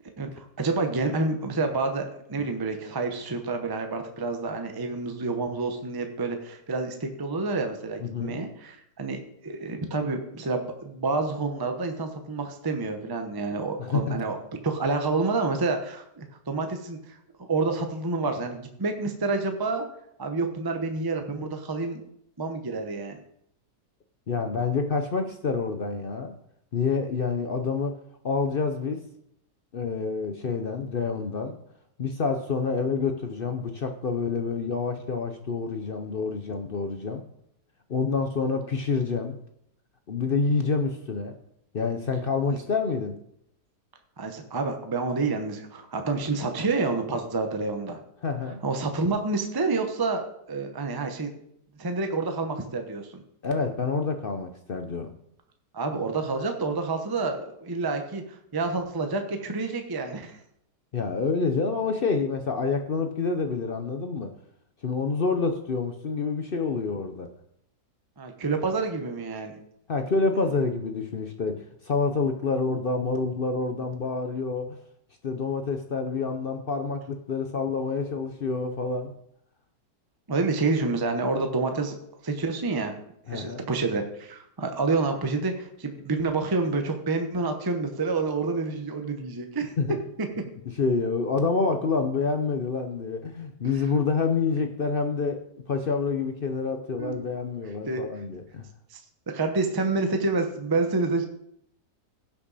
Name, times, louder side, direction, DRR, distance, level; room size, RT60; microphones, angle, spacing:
voice 1, 0.2-14.4 14.6-19.9 20.2-22.0 22.4-23.2 44.2-48.0 48.6-50.2 50.5-51.3 51.8-53.2 55.7-58.2 58.5-60.4 68.2-69.5 80.3-81.9 82.2-82.9 83.3-89.7 97.0-97.2 97.9-98.0 98.9-99.0 99.3-101.2, right 3 dB, 15° right, 5 dB, 0.8 m, -28 dB
voice 2, 8.0-8.4 13.8-14.2 24.3-26.3 26.7-28.0 28.2-29.0 29.7-31.6 32.0-37.2 37.9-39.4 40.1-41.4 41.7-43.2 48.2-48.6 53.4-55.1 60.9-64.3 64.8-67.3 69.9-74.8 75.2-79.1 83.3-83.7 89.8-90.0 90.8-98.7, left 4 dB, 55° left, 6 dB, 0.6 m, -27 dB
16.5 x 6.0 x 4.1 m, 0.72 s
omnidirectional pair, 1.9 m